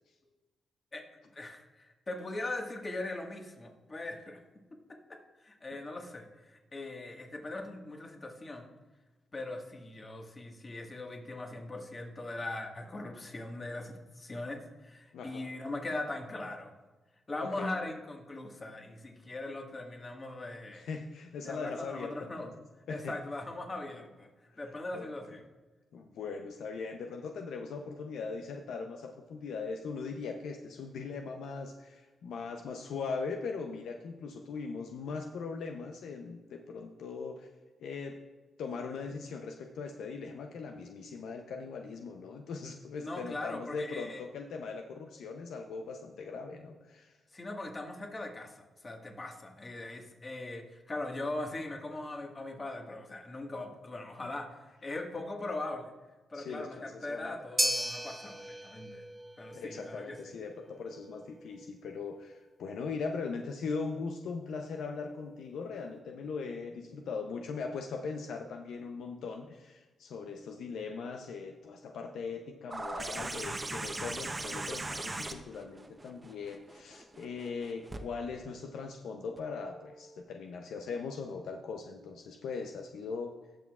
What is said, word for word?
Eh, te pudiera decir que yo haría lo mismo, pero eh, no lo sé. Eh, depende mucho de la situación, pero sí, yo sí, sí he sido víctima cien por ciento de la corrupción de las instituciones y Ajá. no me queda tan claro. La Ok. vamos a dejar inconclusa y si quieres lo terminamos de, de Esa la hablar dejas cuando nosotros abierta, no. entonces. Exacto, la dejamos abierta. Depende de la situación. Bueno, está bien. De pronto tendremos la oportunidad de disertar más a profundidad de esto. Uno diría que este es un dilema más, más, más suave, pero mira que incluso tuvimos más problemas en de pronto eh, tomar una decisión respecto a este dilema que la mismísima del canibalismo, ¿no? Entonces, pues No, claro, denotamos de porque pronto que el eh, tema de la corrupción es algo bastante grave, ¿no? sí, no, porque estamos cerca de casa, o sea, te pasa. Eh, es, eh, claro, yo sí me como a mi, a mi padre, pero, o sea, nunca, va- bueno, ojalá, es poco probable, pero Sí, claro, las una chances son cartera a todos altas. nos ha pasado directamente, pero sí, la verdad que Exactamente, sí. sí, de pronto por eso es más difícil, pero bueno, mira, realmente ha sido un gusto, un placer hablar contigo, realmente me lo he disfrutado mucho, me ha puesto a pensar también un montón sobre estos dilemas, eh, toda esta parte ética, moral, de, de no ser lo que somos realmente y culturalmente también, eh, cuál es nuestro trasfondo para pues determinar si hacemos o no tal cosa, entonces pues ha sido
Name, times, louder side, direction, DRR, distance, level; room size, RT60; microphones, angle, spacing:
voice 1, 1.3-4.4 5.1-8.7 9.3-16.7 17.3-20.9 21.4-22.5 22.9-24.3 24.6-25.4 43.0-44.2 47.3-55.9 56.3-59.0 59.4-60.3, left 2 dB, 35° left, 3 dB, 1.6 m, -40 dB
voice 2, 15.1-15.5 17.4-17.7 20.7-22.5 22.9-23.1 24.9-25.1 25.9-37.5 37.8-38.1 38.6-47.2 56.3-57.4 59.5-83.3, left 4 dB, 85° left, 4 dB, 0.6 m, -40 dB
sound 1, 57.6-66.0, right 1 dB, 10° right, 0.4 m, -39 dB
sound 2, 72.7-78.0 79.4-79.5, right 2 dB, 25° right, 0.9 m, -39 dB
18.0 x 6.1 x 2.4 m, 1.2 s
cardioid pair, 65°, 0 cm